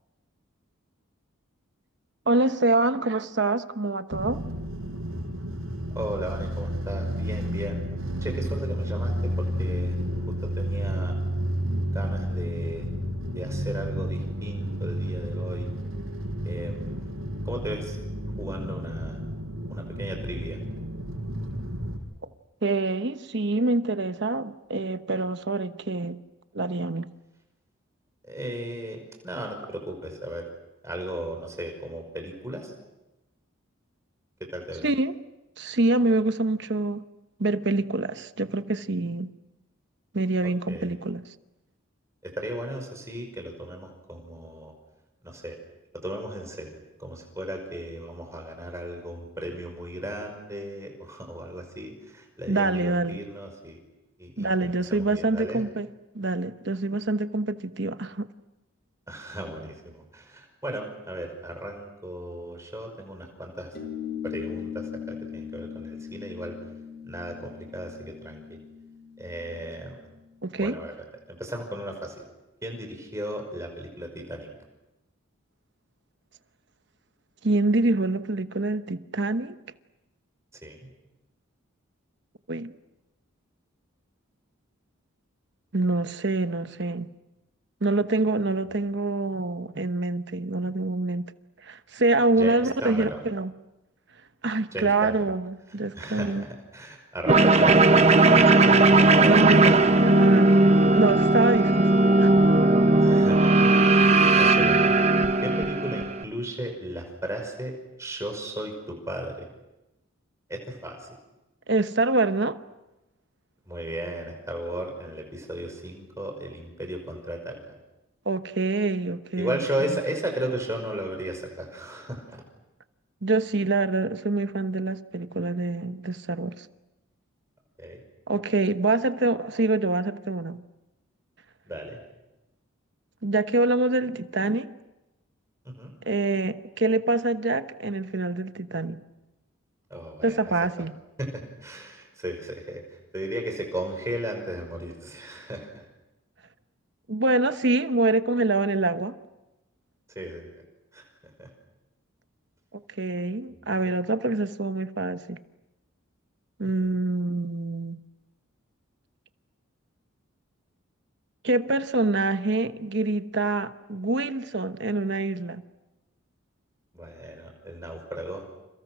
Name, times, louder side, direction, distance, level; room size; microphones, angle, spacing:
voice 1, 2.3-4.4 22.6-26.2 26.5-27.1 34.8-35.1 35.6-37.0 37.4-39.3 40.1-41.2 52.5-53.2 54.4-55.9 56.1-58.3 70.4-70.8 77.4-79.6 82.5-82.7 85.7-87.1 87.8-91.2 91.6-93.5 94.4-96.4 99.2-100.6 100.9-102.3 111.7-112.6 118.3-119.9 123.2-126.7 128.3-130.6 133.2-134.7 136.1-139.0 140.2-141.0 147.1-149.1 153.0-155.4 156.6-158.0 161.4-165.6, right 2 dB, 55° right, 1.1 m, -25 dB
sound 1, 4.1-22.0, equal, 75° right, 6.2 m, -31 dB
voice 2, 6.0-7.8 8.2-9.1 9.4-10.0 10.6-11.2 11.9-12.9 13.3-15.7 16.4-17.2 17.5-18.0 18.4-19.2 19.7-20.6 28.2-30.4 30.8-32.7 34.4-34.9 40.4-40.9 42.2-44.7 45.2-45.6 46.0-53.8 54.2-55.6 59.1-63.8 64.2-66.6 67.0-68.4 69.2-70.0 70.6-70.9 71.3-72.2 72.6-74.5 80.6-80.9 92.4-93.2 94.7-95.2 96.0-100.4 103.0-103.6 103.9-104.9 105.4-107.7 108.0-109.5 110.5-111.1 113.7-117.6 119.4-122.4 127.8-128.0 131.6-132.0 135.6-135.9 139.9-140.4 141.2-145.8 150.2-150.6 150.9-151.5 156.8-156.9 166.9-168.4, right 1 dB, 15° right, 5.6 m, -35 dB
sound 2, 63.7-70.7, left 8 dB, 50° left, 4.2 m, -39 dB
sound 3, 97.3-106.2, right 2 dB, 30° right, 0.9 m, -18 dB
30.0 x 29.0 x 6.3 m
head